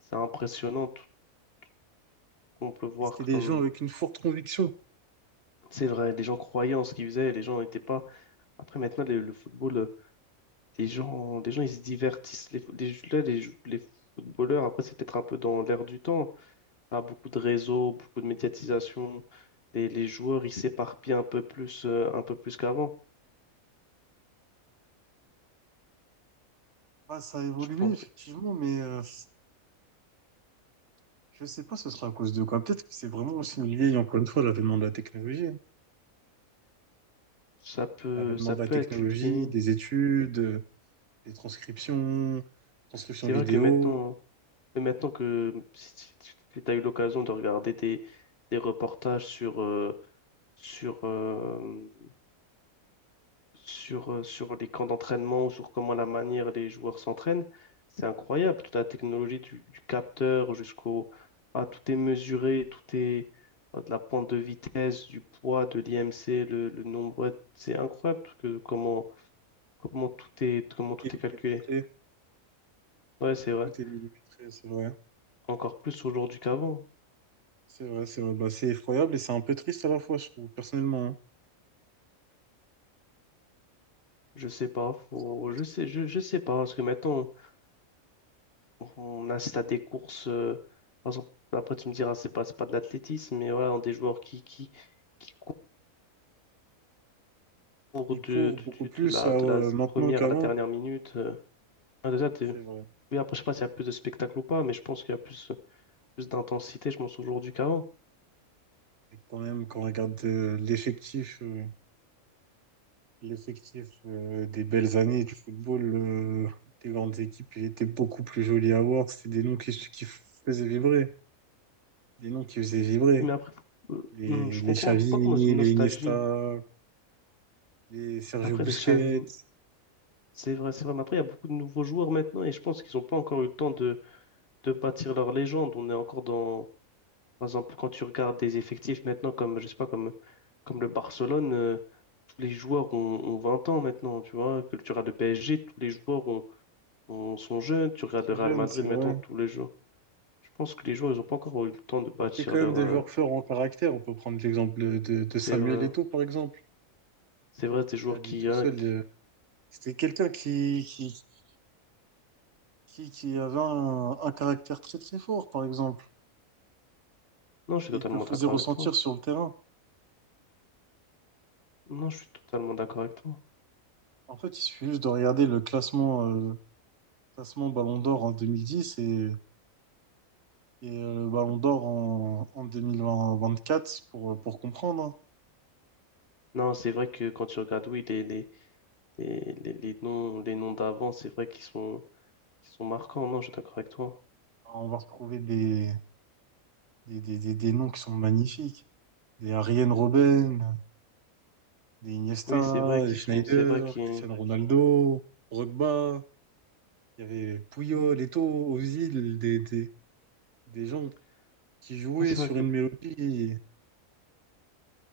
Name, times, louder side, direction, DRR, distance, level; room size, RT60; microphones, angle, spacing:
voice 1, 0.1-1.0 2.6-3.6 5.7-8.2 8.7-9.9 10.8-13.8 14.2-16.5 16.9-19.4 19.7-22.9 27.8-27.9 37.6-38.8 39.2-39.6 42.9-44.1 44.7-48.2 48.5-49.9 50.6-51.9 53.6-57.7 58.0-59.6 59.9-61.3 61.5-63.2 63.7-67.3 67.6-69.0 69.9-71.0 71.2-71.6 73.2-73.7 75.5-76.8 84.4-87.5 88.8-90.6 91.0-91.2 91.5-94.9 95.2-95.3 97.9-98.5 99.1-99.6 99.9-101.4 102.0-102.6 103.1-105.6 106.2-107.8 123.2-123.4 123.9-125.0 125.2-126.2 128.4-129.2 130.4-134.2 134.6-136.7 137.4-140.3 140.7-141.8 142.4-146.4 147.1-149.7 150.6-153.0 155.5-155.9 157.5-158.7 167.7-168.9 171.9-172.2 172.5-173.4 186.5-188.4 189.2-192.0 192.7-194.1 202.5-204.2 207.9-208.1 212.2-212.5, left 4 dB, 45° left, 10 dB, 1.3 m, -31 dB
voice 2, 3.2-4.7 27.1-29.2 31.4-35.6 38.2-40.6 41.3-42.4 42.9-44.0 71.7-71.8 73.8-74.1 74.4-74.9 77.8-81.2 98.1-98.6 99.0-100.5 102.5-102.8 109.3-111.7 113.2-116.5 116.8-120.2 120.4-121.1 122.2-123.3 124.1-126.6 127.9-129.2 148.3-149.2 152.5-156.5 158.1-159.0 159.8-161.2 162.9-166.0 167.9-169.5 174.3-176.6 177.4-179.4 180.8-185.1 194.7-196.0 197.1-198.7 199.4-200.8 202.0-203.9 204.2-205.2 205.5-206.2 207.2-209.9 210.7-211.1 211.8-213.6, right 7 dB, 60° right, 13 dB, 1.2 m, -28 dB
14.5 x 13.0 x 4.8 m, 0.36 s
omnidirectional pair, 1.5 m